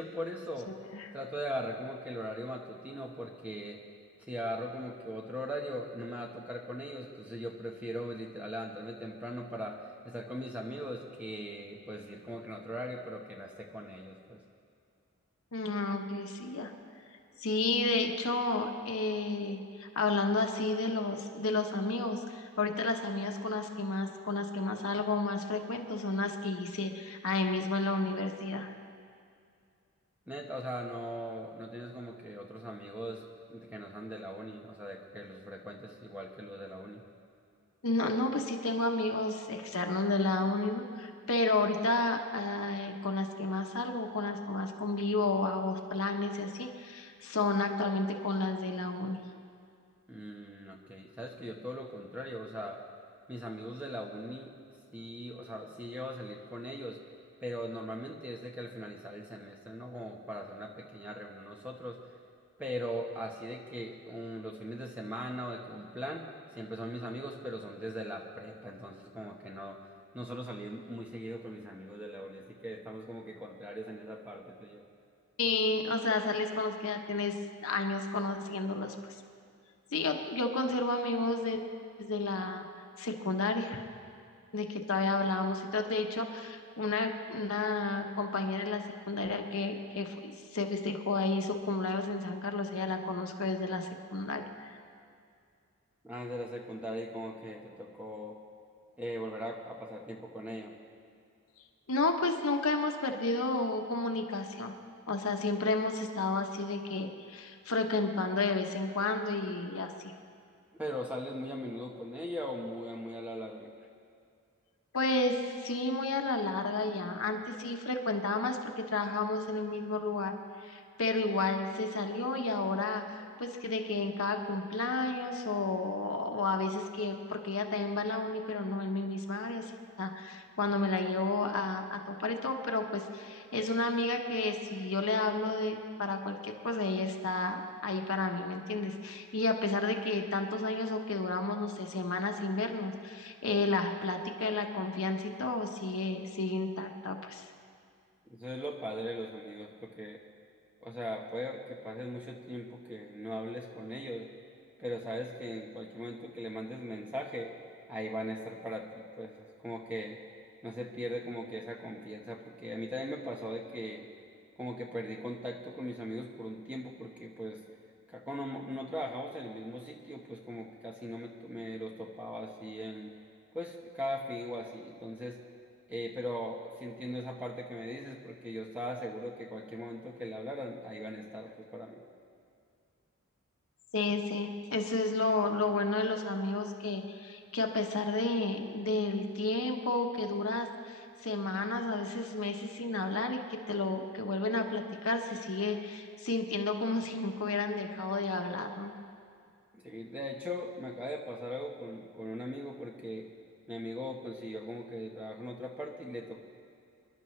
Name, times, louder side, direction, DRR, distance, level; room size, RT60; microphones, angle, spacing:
voice 1, 0.0-0.7 1.1-3.8 4.3-14.4 30.3-37.0 50.1-52.8 53.3-54.5 54.9-57.0 57.4-62.0 62.6-69.8 70.1-74.8 96.0-98.4 99.0-100.8 110.7-113.7 148.3-150.2 150.8-154.3 154.8-157.5 157.9-160.2 160.6-164.1 164.6-167.6 168.1-173.2 173.5-175.4 175.9-182.0 199.7-203.3 203.7-206.4, equal, 5° right, 0 dB, 1.2 m, -40 dB
voice 2, 0.7-1.1 15.5-16.7 17.4-28.7 37.8-49.2 75.4-77.3 77.6-78.9 79.9-81.6 82.0-82.7 83.0-83.8 84.5-94.8 101.9-104.7 105.1-110.1 114.9-129.6 130.0-147.5 183.9-198.9, left 3 dB, 80° left, 4 dB, 1.1 m, -32 dB
26.5 x 11.0 x 3.3 m, 2.4 s
head